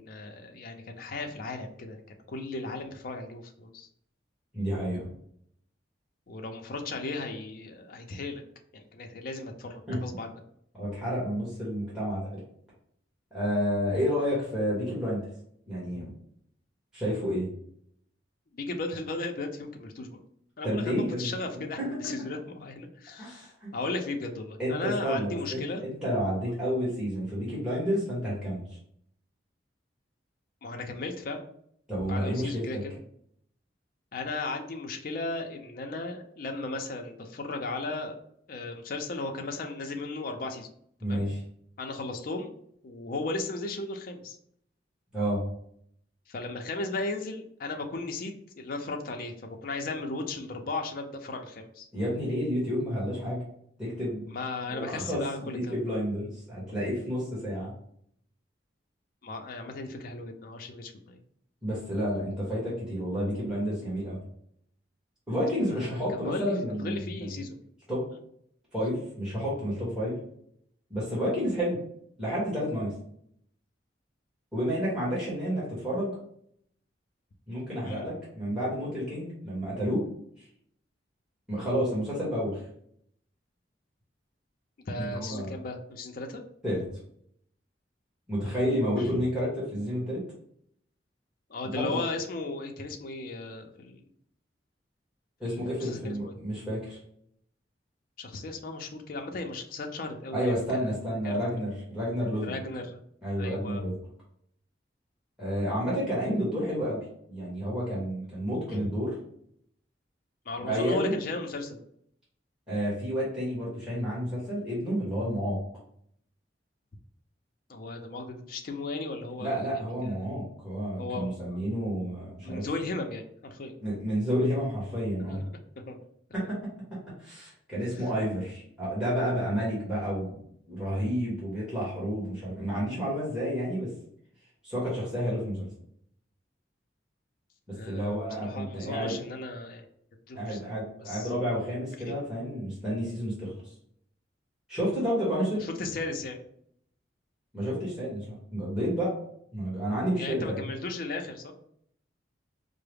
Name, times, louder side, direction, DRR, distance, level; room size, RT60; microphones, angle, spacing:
voice 1, 0.0-3.9 6.3-8.4 8.7-10.3 18.5-20.2 20.6-25.8 30.6-31.4 32.1-32.9 34.1-38.2 38.5-40.7 41.1-41.3 41.8-42.6 42.8-44.4 46.3-51.9 54.3-55.8 59.2-61.2 65.7-66.5 66.8-67.6 77.8-78.0 84.8-86.4 89.0-89.2 91.5-94.1 95.4-96.4 98.2-100.8 101.2-101.3 102.4-103.0 103.4-103.8 108.7-108.9 110.5-111.8 117.7-119.6 120.0-120.3 121.0-121.6 122.1-123.7 125.2-125.5 125.9-126.0 128.0-128.1 137.7-139.9 140.3-140.7 141.0-141.3 142.1-142.2 145.6-146.4 150.1-151.5, left 2 dB, 50° left, 3 dB, 0.5 m, -36 dB
voice 2, 4.5-5.1 9.9-10.0 10.8-12.4 13.3-15.2 15.7-16.1 16.9-17.5 20.6-21.6 23.2-23.7 24.6-28.6 31.9-32.8 41.0-41.4 45.1-45.4 51.9-53.4 53.8-54.4 54.7-57.7 61.6-64.2 65.3-67.3 67.9-68.1 68.7-70.2 70.9-71.8 72.2-72.9 74.5-76.1 77.5-80.0 81.5-82.6 85.0-85.6 86.6-86.9 88.3-90.2 91.7-92.0 95.4-97.0 100.3-102.5 103.2-104.0 105.4-109.1 110.6-111.2 112.7-115.6 119.4-122.7 123.8-125.4 126.3-126.6 127.2-130.4 130.7-133.9 134.6-135.7 137.7-139.2 140.3-143.5 144.7-145.7 147.5-149.2 149.5-150.7, equal, 5° right, -7 dB, 1.2 m, -30 dB
4.5 x 2.0 x 3.3 m, 0.67 s
head